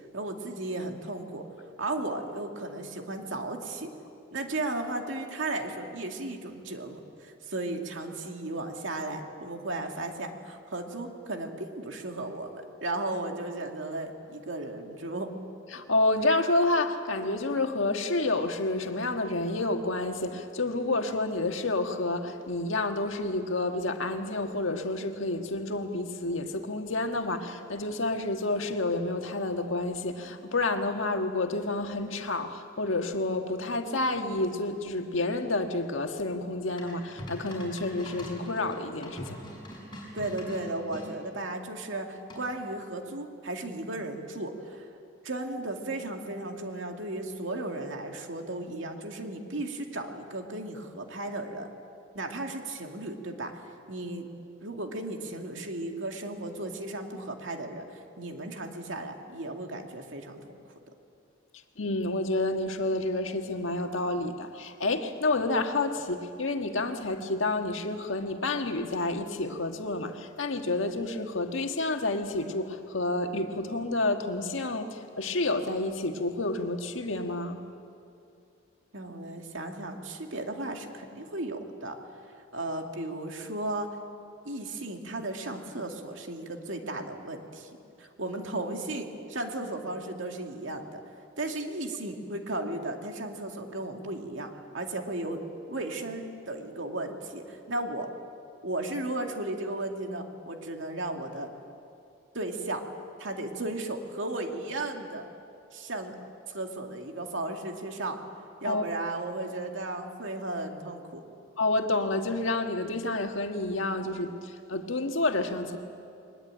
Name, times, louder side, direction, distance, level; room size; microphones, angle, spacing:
voice 1, 0.1-1.5 1.8-3.9 4.3-15.3 40.1-44.9 45.2-51.7 52.1-53.6 53.9-54.3 54.6-60.4 78.9-82.0 82.5-83.9 84.4-87.7 88.0-91.0 91.3-95.4 95.7-98.1 98.6-101.5 102.3-102.8 103.2-105.3 105.7-106.2 106.5-108.2 108.6-111.2, right 2 dB, 75° right, 2.4 m, -35 dB
voice 2, 15.7-39.4 61.8-77.6 108.6-108.8 111.6-115.8, left 2 dB, 75° left, 1.7 m, -29 dB
sound 1, 36.8-41.1 42.3-42.7, equal, 25° left, 6.5 m, -43 dB
22.0 x 20.5 x 9.0 m
head